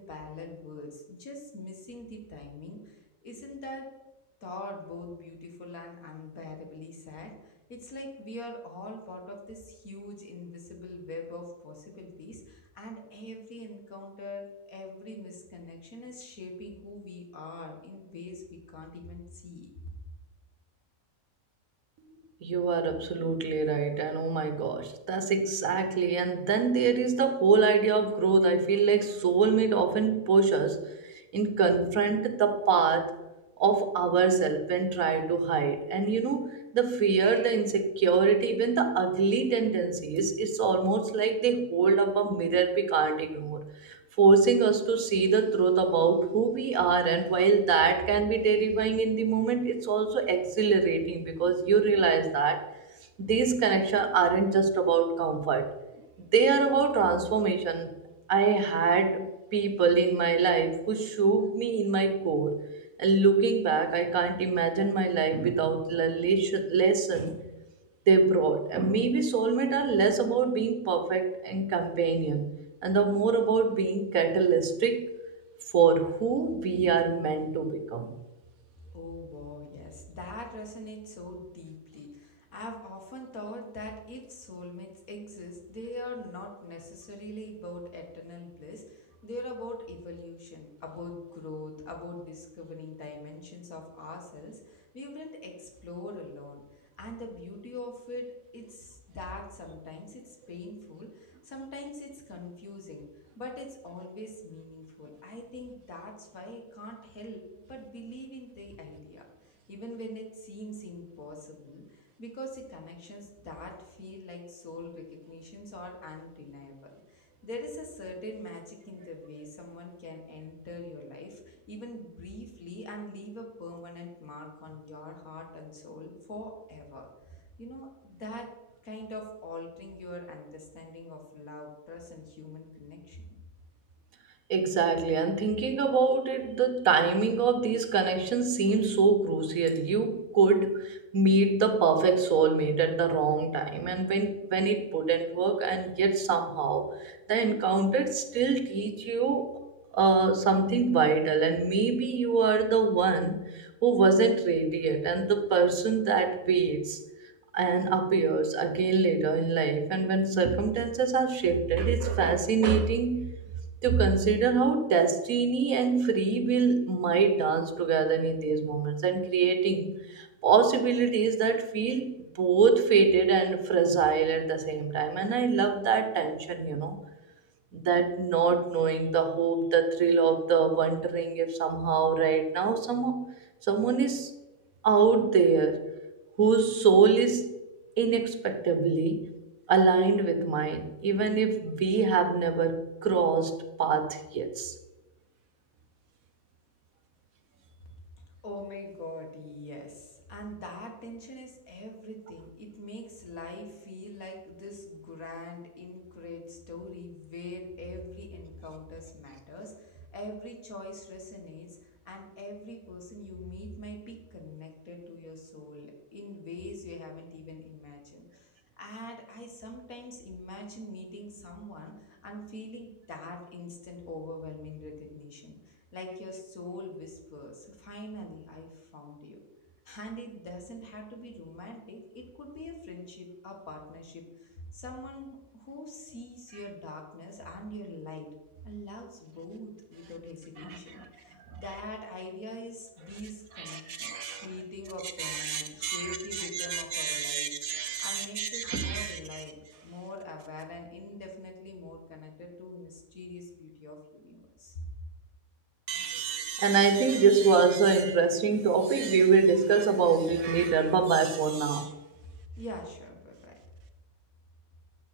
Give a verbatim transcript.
parallel worlds, just missing the timing. Isn't that thought both beautiful and unbearably sad? It's like we are all part of this huge invisible web of possibilities, and every encounter, every misconnection is shaping who we are in ways we can't even see. You are absolutely right, and oh my gosh, that's exactly. And then there is the whole idea of growth. I feel like soulmate often push us in confront the path of ourselves when trying to hide. And you know, the fear, the insecurity, even the ugly tendencies, it's almost like they hold up a mirror we can't ignore, forcing us to see the truth about who we are. And while that can be terrifying in the moment, it's also exhilarating because you realize that these connections aren't just about comfort, they are about transformation. I had people in my life who shook me in my core, and looking back, I can't imagine my life without the les- lesson they brought. And maybe soulmate are less about being perfect and companion, and the more about being catalytic for who we are meant to become. Oh wow, yes, that resonates so deeply. I've often thought that if soulmates exist, they are not necessarily about eternal bliss. They're about evolution, about growth, about discovering dimensions of ourselves we wouldn't explore alone. And the beauty of it, it's that sometimes it's painful, sometimes it's confusing, but it's always meaningful. I think that's why I can't help but believe in the idea, even when it seems impossible, because the connections that feel like soul recognitions are undeniable. There is a certain magic in the way someone can enter your life, even briefly, and leave a permanent mark on your heart and soul forever. You know, that kind of altering your understanding of love, trust, and human connection. Exactly, and thinking about it, the timing of these connections seems so crucial. You could meet the perfect soulmate at the wrong time, and when when it wouldn't work, and yet somehow the encounter still teach you uh, something vital. And maybe you are the one who wasn't ready yet, and the person that waits and appears again later in life. And when circumstances have shifted, it's fascinating to consider how destiny and free will might dance together in these moments, and creating possibilities that feel both fated and fragile at the same time. And I love that tension, you know, that not knowing, the hope, the thrill of the wondering if somehow right now some, someone is out there whose soul is inexplicably aligned with mine, even if we have never crossed paths yet. Oh my god, yes. And that tension is everything. It makes life feel like this grand, intricate story where every encounter matters, every choice resonates, and every person you meet might be connected to your soul in ways you haven't even imagined. And I sometimes imagine meeting someone and feeling that instant overwhelming recognition, like your soul whispers, finally, I found you. And it doesn't have to be romantic, it could be a friendship, a partnership, someone who sees your darkness and your light and loves both without hesitation. That idea is these connections, fleeting or permanent, shape the rhythm of our lives and makes us more alive, more aware, and indefinitely more connected to mysterious beauty of universe. And I think this was an interesting topic. We will discuss about it later. Bye bye for now. Yeah, sure. Bye bye.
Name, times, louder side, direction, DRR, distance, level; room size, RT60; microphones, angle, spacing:
voice 1, 0.0-3.9 4.4-19.7 78.9-96.6 97.0-98.3 98.5-103.1 103.4-128.5 128.8-133.2 198.4-229.4 229.9-238.3 238.6-254.8 262.2-262.3 262.6-263.6, left 2 dB, 85° left, 2 dB, 2.4 m, -43 dB
voice 2, 22.4-30.8 31.3-33.1 33.6-52.7 53.2-55.7 56.2-57.9 58.3-62.6 63.0-67.4 68.1-72.5 72.8-75.1 75.7-78.1 134.5-149.5 149.9-157.0 157.5-163.3 163.8-177.0 177.7-183.2 183.7-184.3 184.8-185.8 186.4-187.5 188.0-189.4 189.7-193.5 193.8-194.7 241.5-241.6 243.6-244.5 245.2-249.2 255.9-261.9, right 5 dB, 80° right, 8 dB, 1.4 m, -25 dB
12.5 x 7.8 x 4.5 m, 1.0 s
omnidirectional pair, 1.4 m